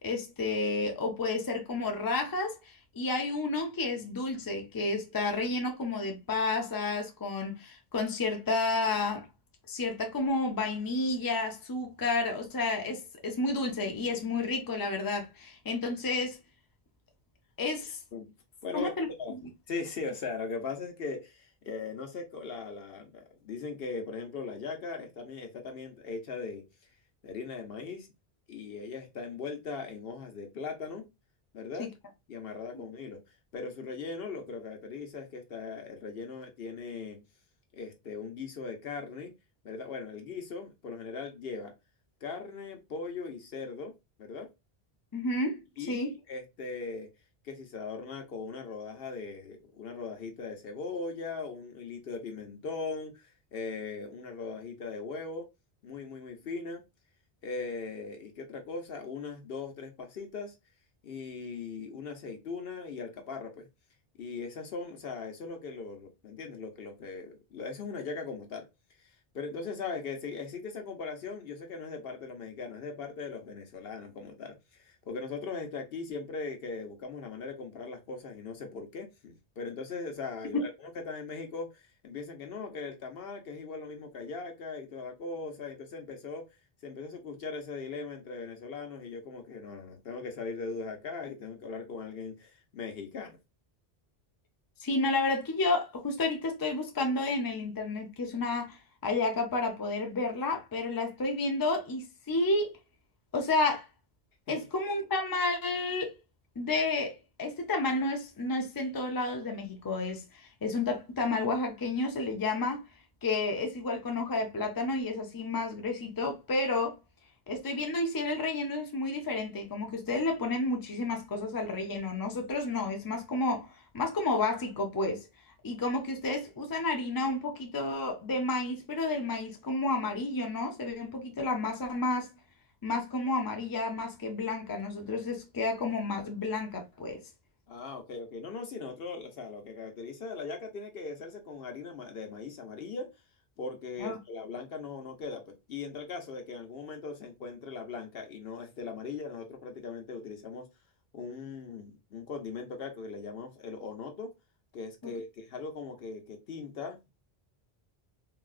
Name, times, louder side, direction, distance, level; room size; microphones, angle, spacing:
voice 1, 0.0-9.2 9.7-16.4 17.6-18.0 18.7-19.4 31.8-31.9 45.1-46.1 80.5-80.6 94.8-102.8 103.3-103.9 104.5-106.1 106.6-112.8 113.2-117.0 117.5-125.3 125.6-132.3 132.8-137.2 144.0-144.2 155.0-155.1, left 3 dB, 25° left, 0.6 m, -31 dB
voice 2, 19.7-26.6 27.2-28.1 28.5-31.1 31.5-31.9 32.3-33.2 33.5-37.2 37.7-39.3 39.6-41.7 42.2-43.9 44.2-44.5 45.8-47.1 47.4-55.5 55.8-56.8 57.4-60.5 61.0-63.7 64.2-68.7 69.3-86.5 86.8-93.4 104.5-104.6 137.7-143.1 143.6-150.7 151.1-154.3 154.7-157.2, left 4 dB, 70° left, 1.0 m, -39 dB
4.0 x 2.3 x 2.3 m
omnidirectional pair, 1.1 m